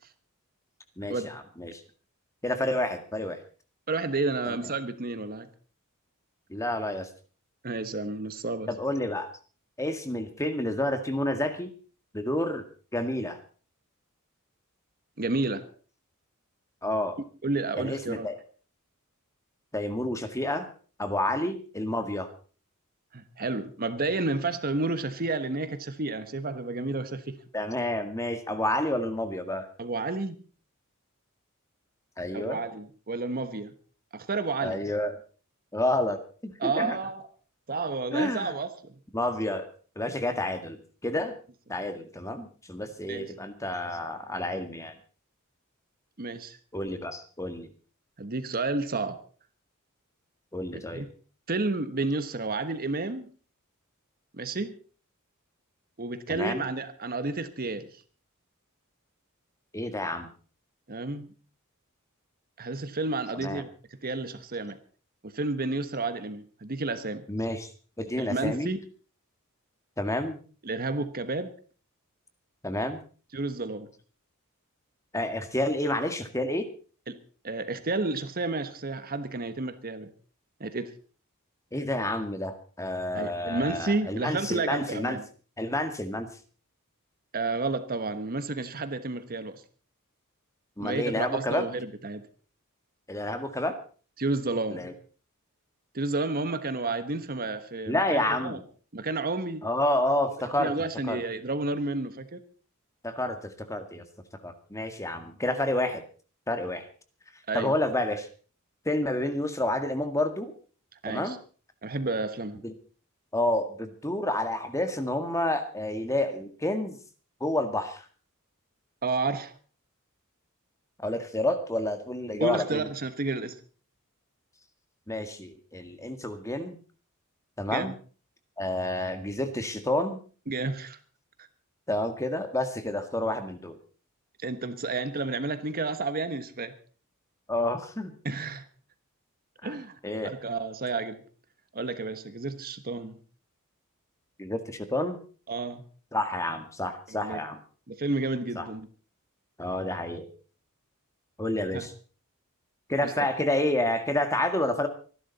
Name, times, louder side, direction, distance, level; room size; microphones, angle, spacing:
voice 1, 1.0-1.8 2.4-3.4 4.5-4.6 6.5-7.1 8.7-9.3 9.8-11.7 12.1-12.6 12.9-13.4 16.8-17.2 17.8-18.3 19.7-20.7 21.0-22.3 27.5-29.7 32.2-32.6 34.6-35.1 35.7-37.0 38.1-38.5 39.1-39.7 40.0-41.3 41.7-44.9 46.7-47.7 50.5-51.1 56.3-56.6 59.7-60.3 63.3-63.6 67.3-67.7 68.0-68.7 70.0-70.4 72.6-73.0 75.1-76.7 81.7-85.2 85.6-86.3 90.8-91.6 93.1-93.8 94.7-94.9 97.9-98.6 99.6-100.7 101.1-101.2 103.0-104.0 104.4-106.0 106.5-106.9 107.5-108.3 108.9-110.5 111.1-111.4 112.6-112.7 113.3-117.0 117.4-118.1 121.0-122.9 125.1-126.8 127.6-127.9 128.6-130.2 131.9-133.8 137.5-138.1 139.6-139.8 140.0-140.3 144.4-145.2 146.1-147.6 148.6-148.7 149.6-150.3 151.4-151.9 152.9-154.9, left 1 dB, 15° left, 1.9 m, -29 dB
voice 2, 3.9-5.5 7.6-8.7 15.2-15.7 17.4-18.3 23.1-27.4 29.8-30.4 32.3-33.7 34.1-34.9 36.6-37.3 37.7-39.0 43.0-43.3 46.2-46.6 48.2-49.2 50.7-51.1 51.5-53.3 54.4-54.7 56.0-58.0 60.9-61.3 62.6-63.7 64.0-64.8 65.2-67.3 68.2-68.8 70.6-71.5 73.3-73.9 77.1-77.2 77.4-80.1 80.6-80.9 83.1-85.2 87.3-89.6 90.8-92.2 94.2-94.9 95.9-98.6 98.9-99.7 100.6-102.4 107.5-107.7 111.0-111.4 111.8-112.6 119.0-119.5 122.4-123.6 127.7-127.9 130.5-131.0 131.4-131.5 134.4-136.7 138.2-138.6 139.6-141.2 141.7-143.2 145.5-145.8 147.1-147.4 147.9-148.9 151.7-151.9 153.0-153.1, right 3 dB, 45° right, 1.2 m, -31 dB
24.5 x 11.5 x 4.2 m
head